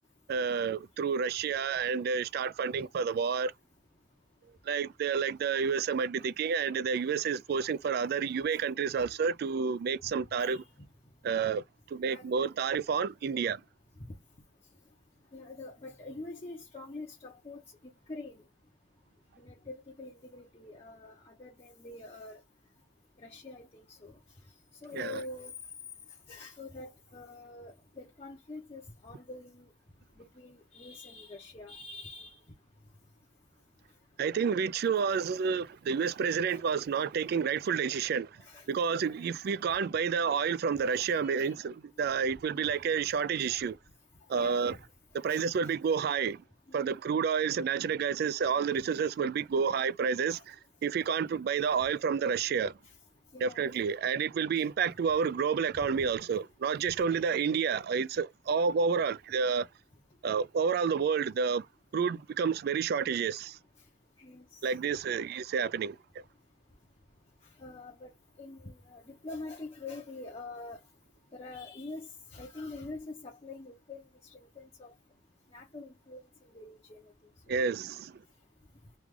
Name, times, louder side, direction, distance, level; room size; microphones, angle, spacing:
voice 1, 0.3-3.5 4.7-10.6 11.2-11.6 11.9-13.6 24.9-25.2 34.2-38.3 38.7-43.8 44.3-44.8 45.2-46.4 46.7-50.6 50.8-52.7 53.4-59.7 60.2-61.6 61.9-63.6 64.6-66.0 77.5-78.1, right 6 dB, 55° right, 0.3 m, -30 dB
voice 2, 15.3-17.6 18.1-18.4 19.4-22.4 23.2-24.2 24.8-25.5 26.3-29.7 30.2-32.4 36.5-36.6 38.4-38.7 39.0-39.3 40.8-41.5 42.5-42.7 44.4-44.7 45.2-45.7 46.7-47.0 50.3-50.4 53.3-53.7 64.2-64.7 67.6-70.8 71.3-74.0 74.3-74.9 75.5-76.2 76.5-77.1 77.5-77.6, left 3 dB, 30° left, 0.7 m, -45 dB
3.2 x 2.4 x 3.6 m
head